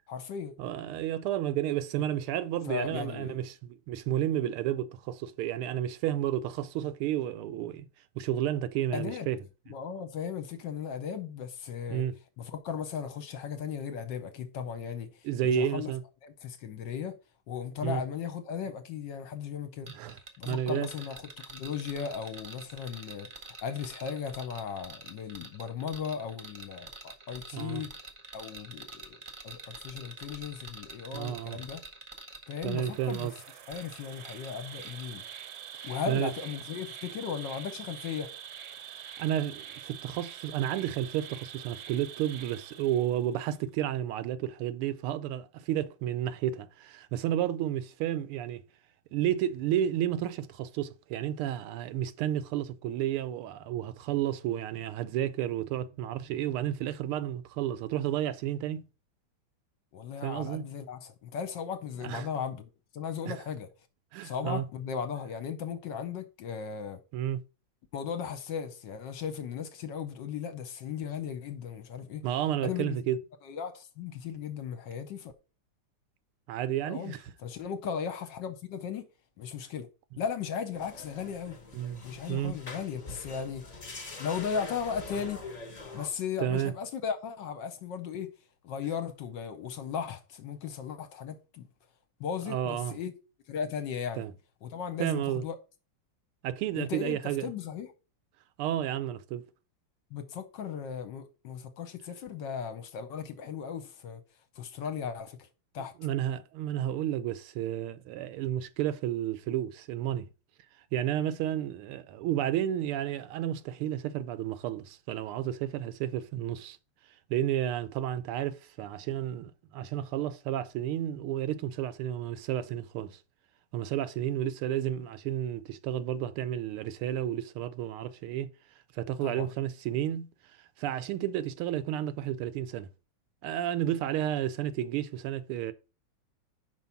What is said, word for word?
حرفيا. آه، يعتبر مجانية، بس ما انا مش عارف برضه يعني، انا انا فيعني مش مش ملم بالاداب والتخصص فيه يعني، انا مش فاهم برضه تخصصك ايه و... و... وشغلانتك ايه، ما انا مش اداب، فاهم. ما اه فاهم الفكره ان انا اداب، بس آه، امم. بفكر مثلا اخش حاجه تانية غير اداب اكيد طبعا يعني. زي مش ايه هخلص مثلا؟ اداب في اسكندريه واقوم طالع امم. المانيا اخد اداب، اكيد يعني محدش بيعمل كده. انا بفكر جاي. مثلا اخد تكنولوجيا، او مثلا ادرس حاجه تبع للبرمجه او الاي اه. تي، او artificial intelligence الاي اه. اي الكلام اه. ده. فاهم تمام، بفكر، فاهم قصدي. بس مش عارف يعني الحقيقه ابدا منين. وهل انا هتبقى مجزيه تفتكر ولا ما عندكش خلفيه؟ انا في التخصص انا عندي خلفيه في تخصص، انا في كليه طب بس، وبحثت كتير عن المعادلات والحاجات دي، فهقدر افيدك من ناحيتها. بس انا برضو مش فاهم يعني، ليه ت... ليه ليه ما تروحش في تخصصك يعني؟ انت مستني تخلص الكليه و- وهتخلص ويعني هتذاكر وتقعد ما اعرفش ايه، وبعدين في الاخر بعد ما تخلص هتروح تضيع سنين تاني. والله فاهم على قد قصدي؟ زي العسل. انت عارف صوابعك مش زي بعضها يا عبده، بس انا عايز اقول لك حاجه. صوابعك اه. مش زي بعضها يعني. انت ممكن عندك آه، امم. الموضوع ده حساس يعني. انا شايف ان ناس كتير قوي بتقول لي لا ده السنين دي غاليه جدا ومش عارف ايه. ما اه ما انا انا بتكلم في بالنسبه كده. لي ضيعت سنين كتير جدا من حياتي. ف عادي يعني. اه فعشان انا ممكن اضيعها في حاجه بسيطه تاني، مش مشكله. لا لا مش عادي، بالعكس ده غاليه قوي. مش عادي امم. خالص، غاليه بس يعني. لو ضيعتها وقت تاني، بس مش تمام. هيبقى اسمي ضيعتها، هبقى اسمي برضو ايه، غيرت وجا- وصلحت. ممكن صلحت حاجات اه. باظت، بس اه. ايه بطريقه تانية يعني. تمام. وطبعا فاهم لازم تاخد قصدي. وقت. اكيد انت اكيد ايه، اي انت في حاجه. طب صحيح؟ اه يا عم انا في طب. بتفكر آه، م- ما بتفكرش تسافر؟ ده مستقبلك يبقى حلو قوي في في استراليا على فكره تحت. ما انا ه- ما انا هقول لك، بس آه، المشكله في الفلوس، الماني. يعني انا مثلا آه، وبعدين يعني انا مستحيل اسافر بعد ما اخلص، فلو عاوز اسافر هسافر في النص. لان يعني طبعا انت عارف، عشان عشان اخلص سبع سنين، ويا ريتهم سبع سنين، هم مش سبع سنين خالص. هم سبع سنين ولسه لازم عشان تشتغل برضه هتعمل رسالة، ولسه برضه ما اعرفش ايه، فتاخد عليهم طبعا. خمس سنين. فعشان تبدأ تشتغل هيكون عندك واحد وثلاثين سنة. آه نضيف عليها سنة الجيش وسنة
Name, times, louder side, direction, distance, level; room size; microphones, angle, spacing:
voice 1, 0.1-0.5 2.7-3.4 8.9-9.3 9.7-12.1 12.4-15.9 16.2-17.2 17.5-19.9 20.4-27.9 28.3-31.8 32.5-33.3 33.7-35.2 35.8-38.3 59.9-63.7 64.2-67.0 67.9-72.2 72.6-73.0 73.4-75.3 76.8-77.1 77.4-79.1 79.4-79.9 80.2-81.6 82.0-83.6 84.2-85.4 85.9-88.3 88.6-91.7 92.2-93.1 93.5-94.2 94.6-95.6 96.7-97.9 100.1-104.2 104.6-105.5 105.7-105.9 129.2-129.5, left 7 dB, 65° left, 1.3 m, -36 dB
voice 2, 0.6-7.9 8.1-9.4 11.9-12.1 15.2-16.0 17.8-18.0 19.9-20.2 20.4-20.9 27.5-27.8 31.1-31.6 32.6-33.3 35.8-36.3 38.9-48.6 49.1-58.8 60.2-60.7 62.0-62.3 63.3-63.4 64.1-64.6 67.1-67.4 72.2-73.2 76.5-77.2 81.7-82.0 82.3-82.5 86.4-86.7 92.5-92.9 94.1-94.3 95.0-95.4 96.4-97.5 98.6-99.5 106.0-110.3 110.9-116.8 117.3-123.2 123.7-128.5 128.9-130.3 130.8-132.9 133.4-135.7, right 11 dB, 85° right, 1.5 m, -31 dB
sound 1, 19.9-34.5 34.8-35.1, right 3 dB, 35° right, 0.4 m, -46 dB
Insect, 32.6-43.4, right 9 dB, 65° right, 1.1 m, -45 dB
sound 2, 80.7-86.1, left 3 dB, 35° left, 0.6 m, -44 dB
5.6 x 4.6 x 5.7 m
omnidirectional pair, 2.4 m